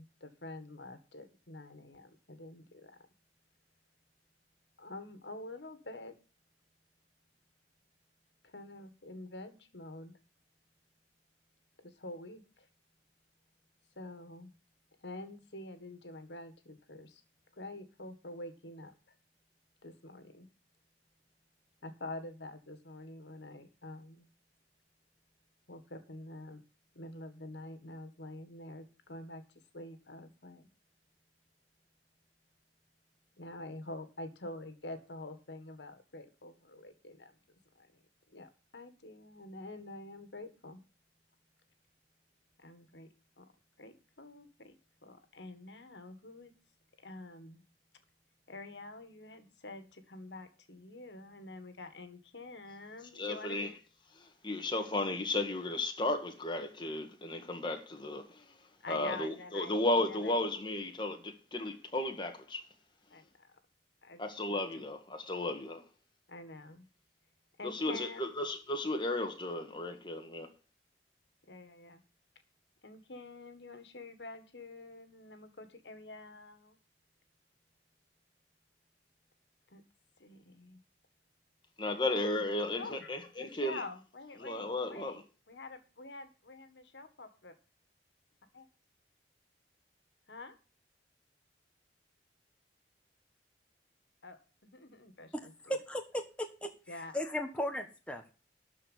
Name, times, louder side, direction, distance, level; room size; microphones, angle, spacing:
voice 1, 0.0-3.0 4.8-6.1 8.4-10.2 11.8-12.7 13.9-14.5 15.0-17.2 17.5-18.9 19.8-20.5 21.8-24.3 25.7-26.6 26.9-29.4 29.7-30.7 33.4-37.3 37.8-38.0 38.3-40.8 42.6-43.1 43.4-43.5 43.8-44.8 45.0-46.5 47.0-47.6 48.5-53.8 58.8-60.5 63.1-63.5 64.0-64.2 64.5-64.6 66.3-66.9 67.6-68.3 71.5-72.0 72.8-76.8 79.7-79.8 80.2-80.8 82.7-83.1 83.4-87.5 88.5-88.6 90.3-90.5 94.2-95.3 95.7-95.8 96.9-97.2, left 2 dB, 85° left, 1.7 m, -47 dB
voice 2, 53.2-53.7 54.4-58.2 58.9-62.6 64.2-65.8 67.6-70.5 81.8-83.8 84.4-85.1, left 2 dB, 25° left, 1.8 m, -34 dB
voice 3, 95.7-96.7 97.1-98.3, equal, 5° left, 1.2 m, -36 dB
12.5 x 4.8 x 8.2 m
head